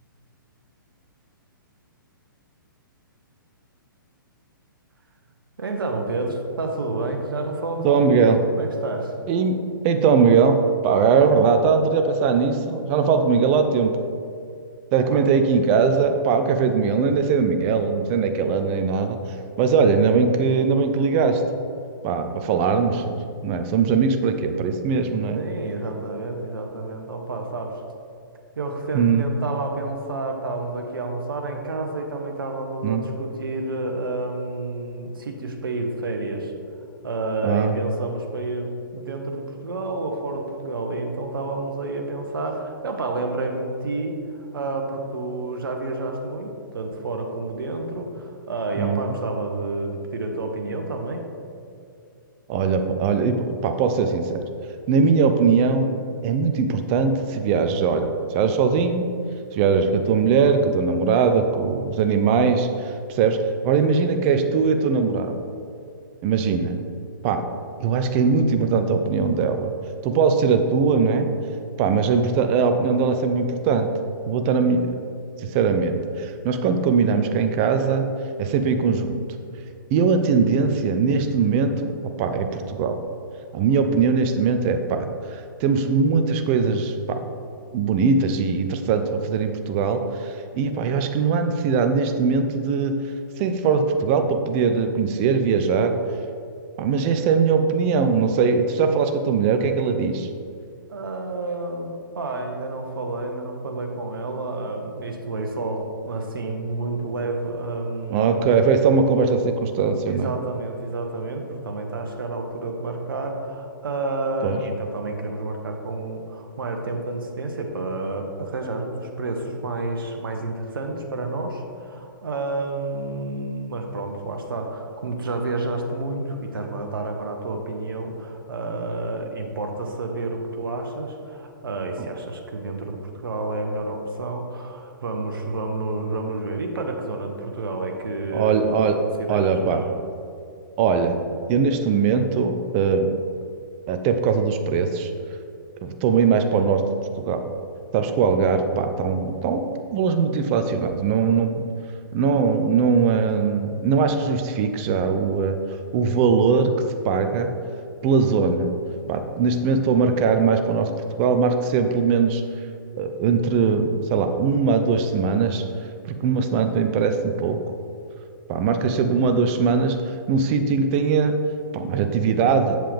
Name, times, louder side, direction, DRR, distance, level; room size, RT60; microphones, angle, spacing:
voice 1, 5.6-9.1 15.0-15.2 25.3-27.8 28.6-36.5 37.0-44.2 44.5-51.3 100.9-108.3 110.1-138.7 139.2-139.9, right 2 dB, 75° right, 3 dB, 1.2 m, -29 dB
voice 2, 7.8-8.4 9.3-13.9 14.9-19.2 19.6-21.4 22.0-25.4 28.9-29.3 32.8-33.1 37.4-37.8 48.8-49.0 52.5-54.4 54.9-55.9 56.2-59.1 59.5-63.4 63.6-65.3 66.2-66.7 67.2-67.4 67.8-69.7 70.0-71.3 71.8-73.9 74.3-74.9 75.5-78.1 78.4-79.2 79.9-81.9 82.2-83.0 83.5-87.2 87.7-93.0 93.4-95.9 96.8-100.3 108.1-110.3 114.4-114.6 132.0-132.1 138.3-139.0 139.3-139.8 140.8-141.2 141.5-143.1 143.9-145.1 145.8-146.8 147.3-147.5 147.9-151.6 152.1-155.6 155.9-156.7 157.0-157.5 158.0-158.7 159.1-160.9 161.2-162.4 163.0-165.6 166.1-167.6 168.5-170.0 170.3-171.4 171.7-172.8, right 5 dB, 35° right, 7 dB, 0.7 m, -20 dB
7.5 x 7.5 x 3.5 m, 2.4 s
hypercardioid pair, 130°, 12 cm